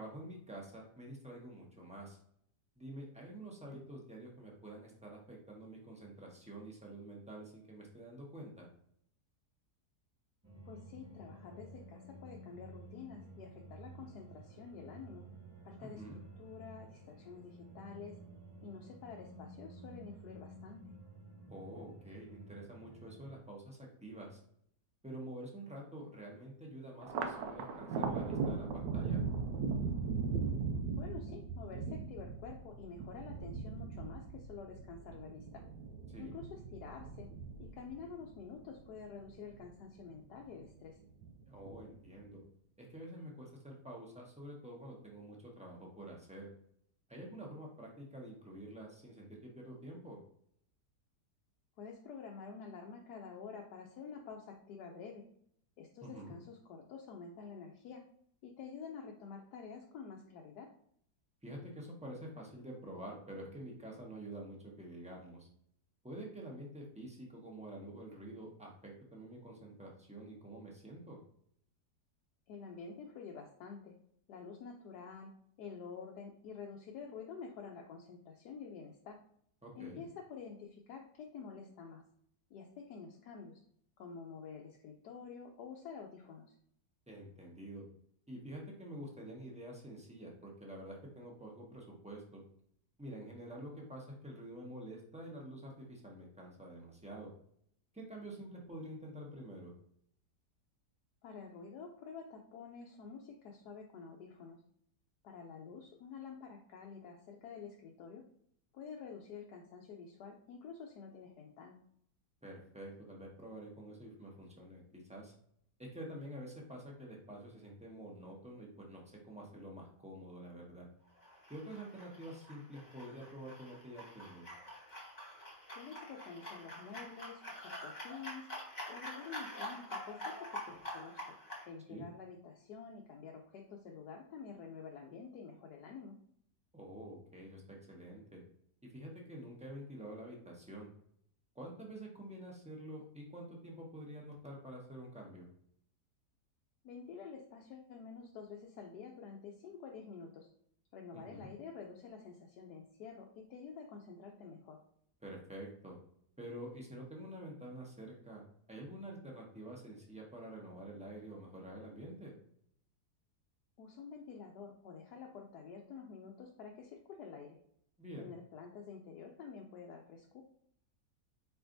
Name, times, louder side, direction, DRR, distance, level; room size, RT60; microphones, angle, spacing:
voice 1, 0.0-2.2 2.8-8.7 15.8-16.2 21.5-24.4 25.0-29.2 36.1-36.3 41.5-42.4 42.8-46.5 47.1-50.2 56.0-56.4 61.4-65.5 66.0-71.2 79.6-80.0 87.1-87.8 88.3-92.4 93.0-97.3 97.9-99.7 112.4-115.3 115.8-120.9 121.5-124.5 131.9-132.1 136.7-138.4 138.9-140.9 141.5-145.5 151.1-151.5 155.2-156.0 156.4-158.4 158.7-162.3 168.0-168.3, right 1 dB, 5° right, -2 dB, 0.8 m, -48 dB
sound 1, 10.4-23.4, right 2 dB, 20° right, 0.4 m, -53 dB
voice 2, 10.6-15.3 15.6-18.2 18.6-20.8 30.9-35.6 36.2-37.3 37.6-41.0 51.8-55.3 55.8-58.0 58.4-60.7 72.5-73.9 74.3-75.3 75.6-79.2 79.7-82.0 82.5-83.6 84.0-86.6 101.2-104.6 105.2-108.2 108.7-111.8 125.7-128.5 128.9-131.4 131.7-136.1 146.8-150.5 150.9-154.8 163.8-167.6 168.2-170.4, left 5 dB, 75° left, 0 dB, 1.2 m, -49 dB
Thunder, 27.0-39.7 40.1-40.9 41.2-42.1, right 5 dB, 90° right, 1.2 m, -39 dB
sound 2, 121.2-131.7, left 1 dB, 30° left, 1.3 m, -47 dB
4.6 x 4.4 x 2.6 m, 0.67 s
omnidirectional pair, 1.8 m